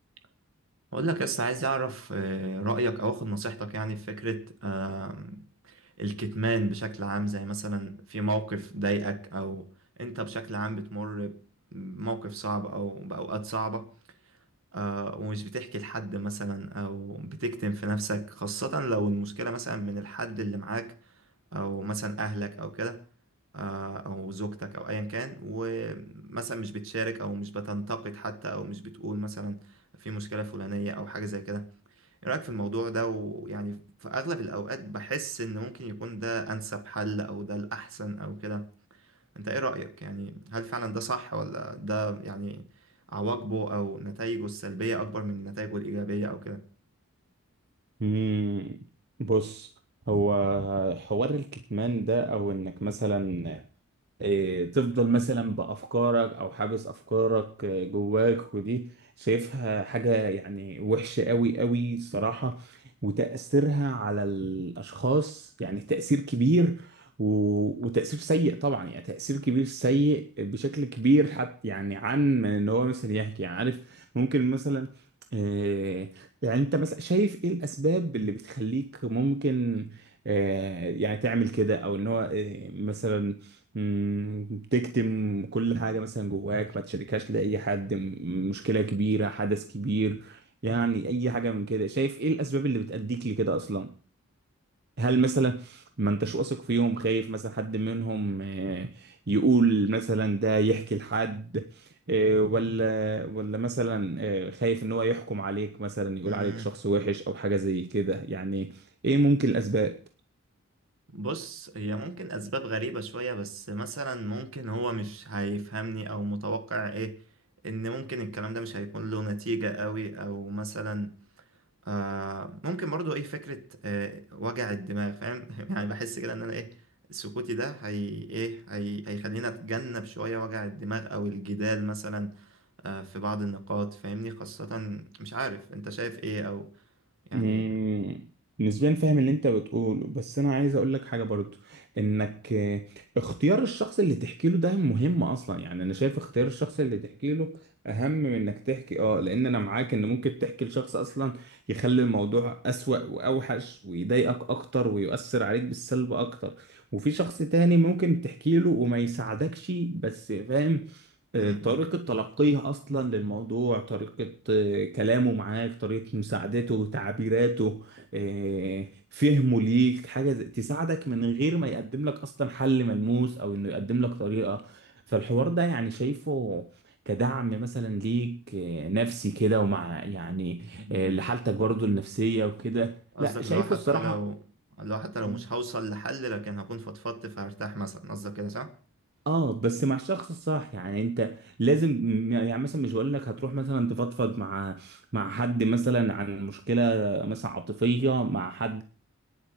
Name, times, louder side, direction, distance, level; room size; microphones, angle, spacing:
voice 1, 0.9-9.7 10.0-11.4 11.7-13.9 14.7-20.9 21.5-23.0 23.5-29.6 30.0-31.7 32.2-38.7 39.3-42.6 43.1-46.6 106.2-106.7 111.1-117.2 117.6-121.2 121.8-126.7 127.1-132.4 132.8-136.7 137.3-137.8 161.4-161.8 180.8-181.2 183.1-184.3 184.8-188.7, right 2 dB, 70° right, 1.6 m, -33 dB
voice 2, 48.0-48.8 49.2-49.7 50.1-53.6 54.2-74.9 75.3-93.9 95.0-110.0 137.3-138.3 138.6-147.6 147.8-176.7 177.1-184.2 185.3-185.4 189.3-198.8, right 2 dB, 50° right, 0.8 m, -27 dB
10.5 x 7.9 x 9.2 m
head